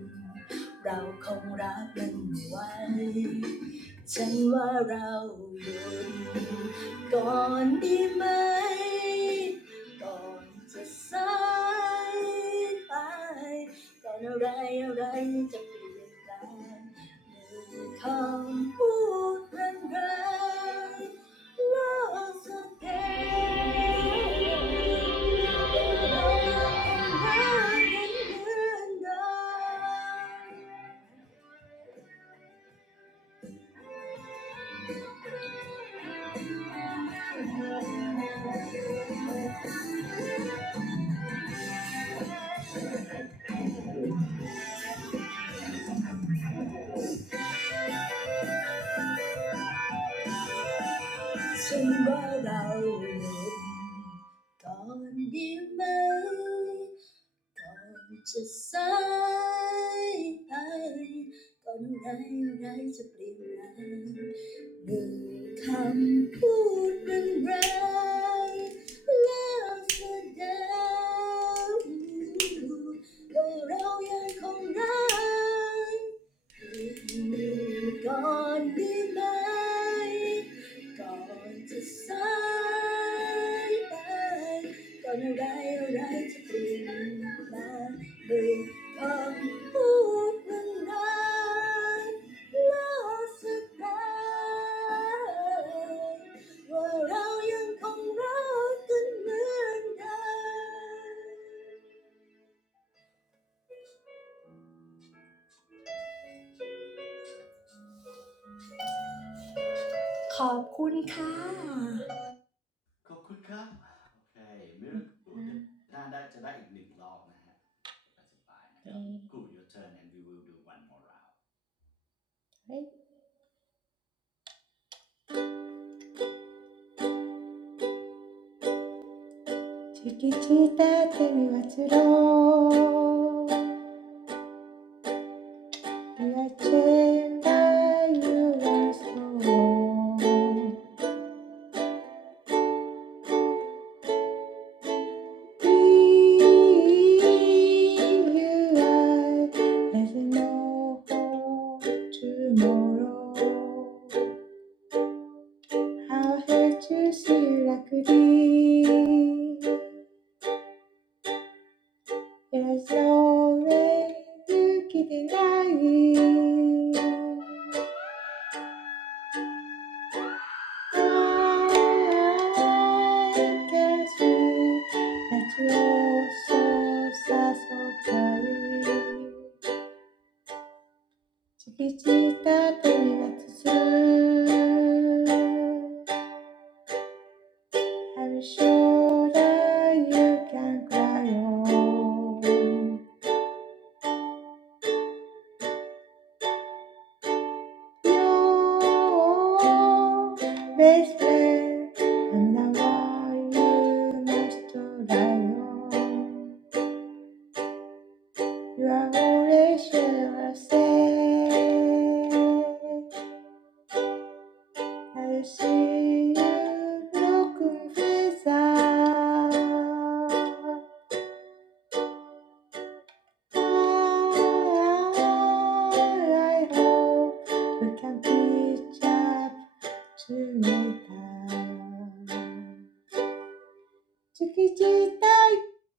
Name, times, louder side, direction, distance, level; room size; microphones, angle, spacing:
voice 1, 0.0-54.3 54.6-56.9 57.6-76.1 76.5-101.9 103.7-105.2 105.7-112.3, equal, 5° right, 0.8 m, -32 dB
Take Off, 22.8-28.3, left 1 dB, 50° left, 1.5 m, -28 dB
sound 1, 66.8-78.1, right 7 dB, 80° right, 0.6 m, -39 dB
voice 2, 113.1-114.0 114.4-115.5 115.9-117.2 118.5-118.6 119.3-121.0, left 2 dB, 70° left, 1.7 m, -48 dB
voice 3, 115.3-115.7 118.9-119.2 122.7-122.8 125.3-155.4 155.7-160.0 160.4-160.8 161.2-161.6 162.1-168.9 169.3-169.8 170.1-170.4 170.9-180.0 180.5-180.8 181.8-187.3 187.7-194.6 194.8-196.0 196.4-196.9 197.2-213.6 213.9-221.5 221.9-222.4 222.7-223.0 223.5-232.8 233.1-233.7 234.4-235.6, right 6 dB, 30° right, 0.4 m, -24 dB
sound 2, 167.4-179.1, left 4 dB, 35° left, 0.5 m, -36 dB
4.1 x 2.2 x 2.5 m
cardioid pair, 110°, 17 cm